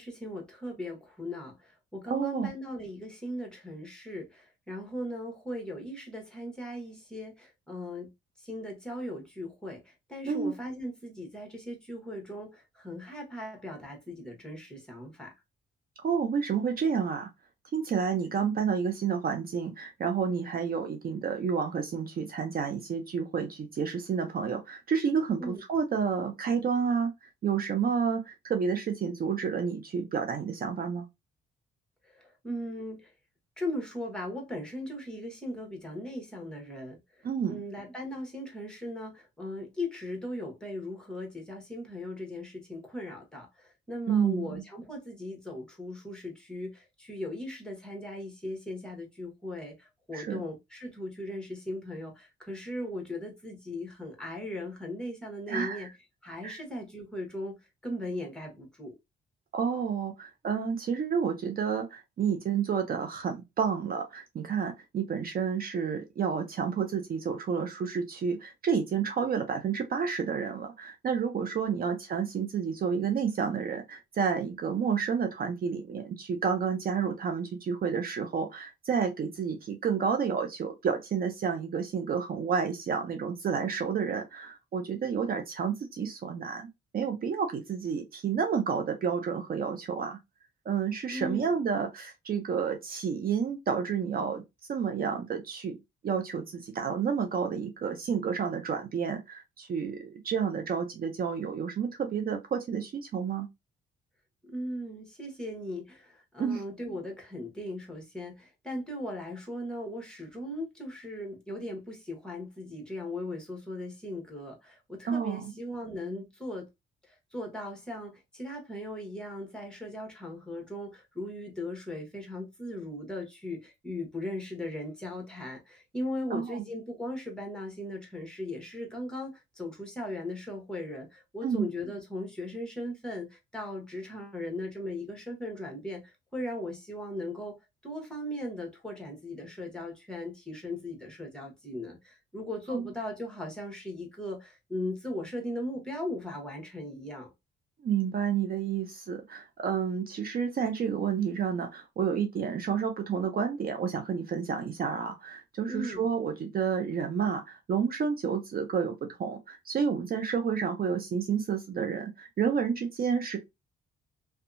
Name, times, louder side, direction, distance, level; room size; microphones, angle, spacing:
voice 1, 0.0-8.1 8.4-15.3 25.4-25.6 32.0-33.1 33.6-55.9 56.2-57.6 57.8-58.9 71.5-71.7 91.1-91.6 104.5-116.7 117.0-137.6 137.8-147.3 155.7-156.0, left 1 dB, 5° left, 1.1 m, -38 dB
voice 2, 2.1-2.5 10.3-10.5 16.0-17.3 17.7-27.1 27.4-31.1 37.2-37.6 44.1-44.6 50.1-50.4 55.5-55.9 56.4-56.6 59.5-86.7 86.9-90.2 90.7-94.4 94.7-95.8 96.0-103.5 106.4-106.6 115.0-115.5 126.3-126.6 131.4-131.7 142.7-142.9 147.8-163.4, right 6 dB, 50° right, 0.6 m, -30 dB
2.6 x 2.3 x 2.5 m
cardioid pair, 90°, 20 cm